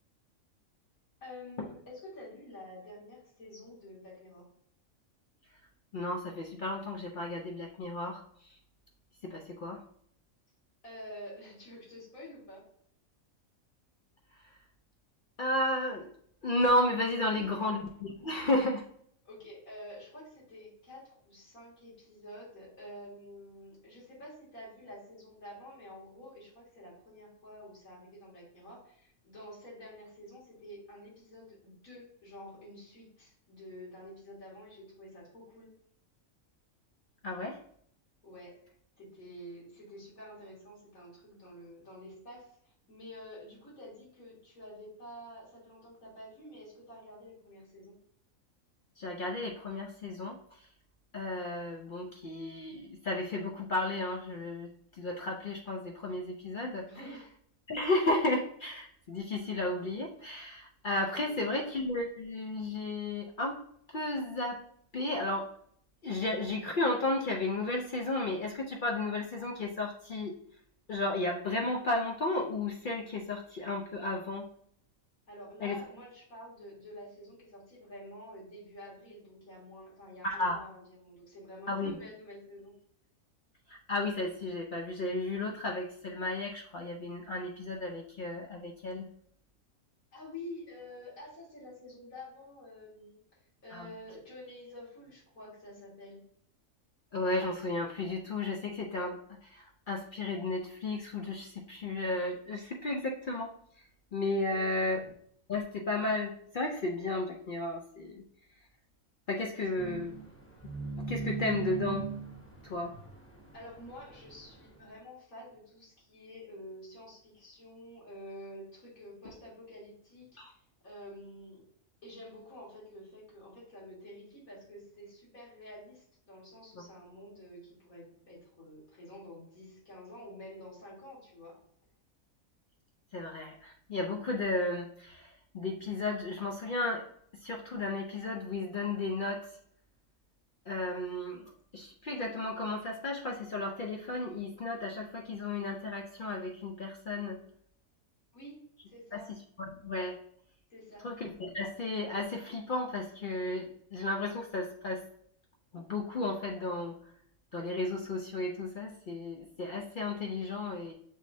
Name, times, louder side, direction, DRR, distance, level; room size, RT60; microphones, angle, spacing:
voice 1, 1.2-4.5 10.8-12.6 17.3-17.5 19.2-35.7 38.2-48.0 56.8-57.3 61.2-61.7 75.3-82.8 90.1-93.2 93.6-96.2 104.4-105.0 109.6-109.7 113.5-121.7 122.0-131.6 148.3-148.6 148.9-149.3 150.7-151.1, left 1 dB, 80° left, -6 dB, 2.3 m, -49 dB
voice 2, 5.9-8.6 9.3-9.8 14.4-14.6 15.4-16.1 16.4-18.8 37.2-37.6 49.0-50.7 51.1-57.0 57.7-63.6 63.9-64.6 64.9-65.5 66.0-70.4 70.9-74.5 75.6-75.8 80.2-80.6 81.7-81.9 83.7-89.1 93.7-93.9 97.1-99.2 99.4-103.5 104.1-105.1 105.5-108.2 109.3-110.1 111.1-112.1 112.6-112.9 120.4-120.5 126.8-126.9 133.1-137.0 137.4-139.5 140.7-147.4 149.1-149.2 149.7-150.2 151.0-155.0 155.7-157.0 157.5-160.9, left 2 dB, 65° left, 1 dB, 0.5 m, -33 dB
sound 1, 109.8-114.7, right 6 dB, 15° left, 0.6 m, -39 dB
6.4 x 3.1 x 2.6 m, 0.66 s
omnidirectional pair, 1.4 m